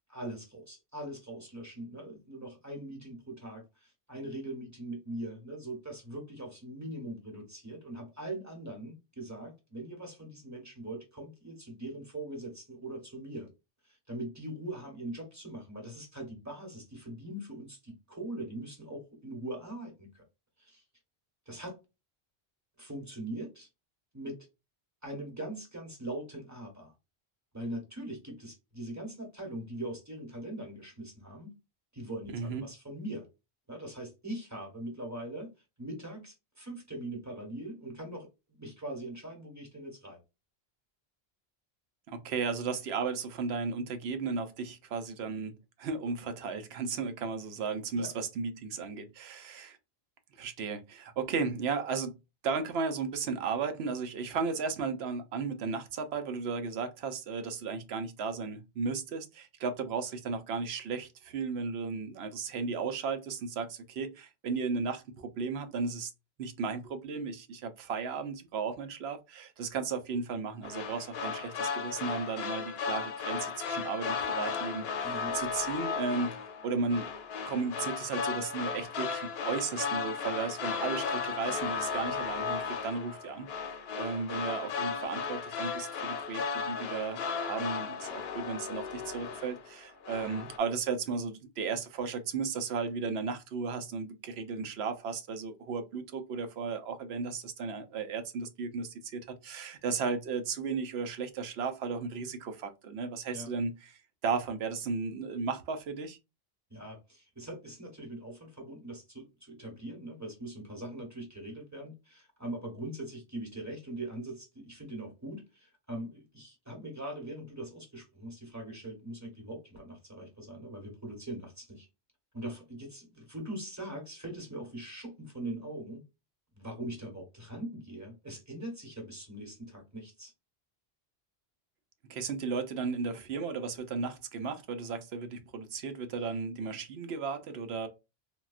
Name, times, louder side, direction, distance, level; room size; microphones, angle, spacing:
voice 1, 0.1-13.5 13.8-20.2 20.6-20.8 21.5-21.8 22.8-23.7 24.1-24.5 25.0-26.9 27.5-31.5 31.9-33.3 33.7-35.5 35.8-40.2 48.0-48.1 75.0-75.4 103.3-103.5 106.7-121.9 122.3-126.0 126.5-130.3, right 1 dB, 15° right, 1.1 m, -41 dB
voice 2, 32.3-32.6 42.1-49.8 50.4-52.1 52.4-66.1 66.4-76.3 76.6-77.2 77.5-106.2 132.1-137.9, right 5 dB, 80° right, 0.9 m, -35 dB
sound 1, 70.6-89.7 90.0-90.6, left 6 dB, 75° left, 0.8 m, -35 dB
3.6 x 2.3 x 2.3 m
omnidirectional pair, 1.1 m